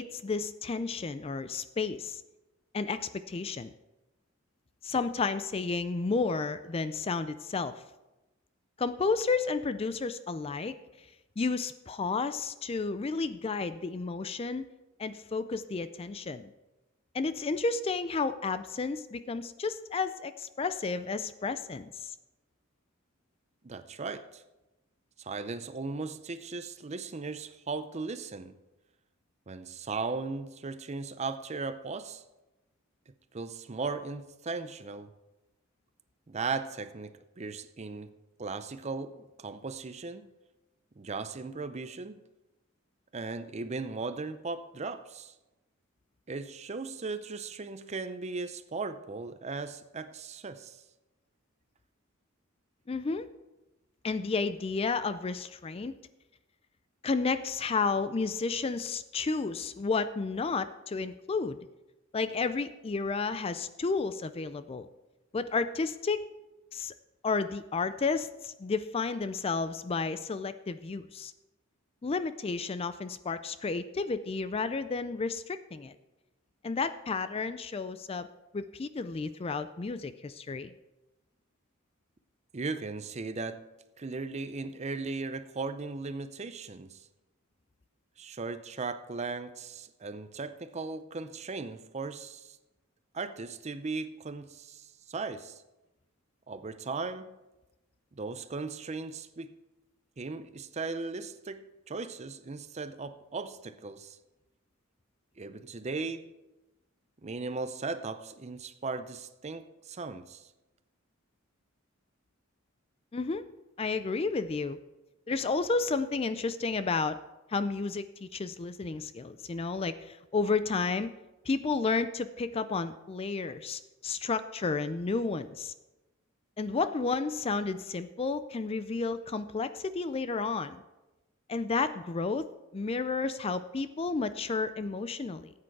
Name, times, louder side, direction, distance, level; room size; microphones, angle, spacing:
voice 1, 0.0-2.2 2.7-3.7 4.8-7.8 8.8-10.8 11.4-14.6 15.0-16.5 17.1-22.1 52.9-53.3 54.0-55.9 57.0-61.6 62.1-64.9 65.3-66.3 66.7-66.9 67.2-71.3 72.0-75.9 76.6-80.7 113.1-113.5 113.8-114.8 115.3-117.2 117.5-121.1 121.5-125.7 126.6-130.8 131.5-132.5 132.7-135.5, left 4 dB, 25° left, 0.4 m, -32 dB
voice 2, 23.6-24.4 25.2-28.6 29.5-32.2 33.1-35.1 36.3-38.1 38.4-40.3 41.0-42.2 43.1-45.3 46.3-50.8 82.5-83.6 84.0-87.1 88.2-92.6 93.1-95.6 96.5-97.4 98.1-99.6 100.2-104.2 105.4-106.3 107.2-110.5, right 4 dB, 30° right, 0.5 m, -37 dB
13.5 x 8.6 x 4.7 m
head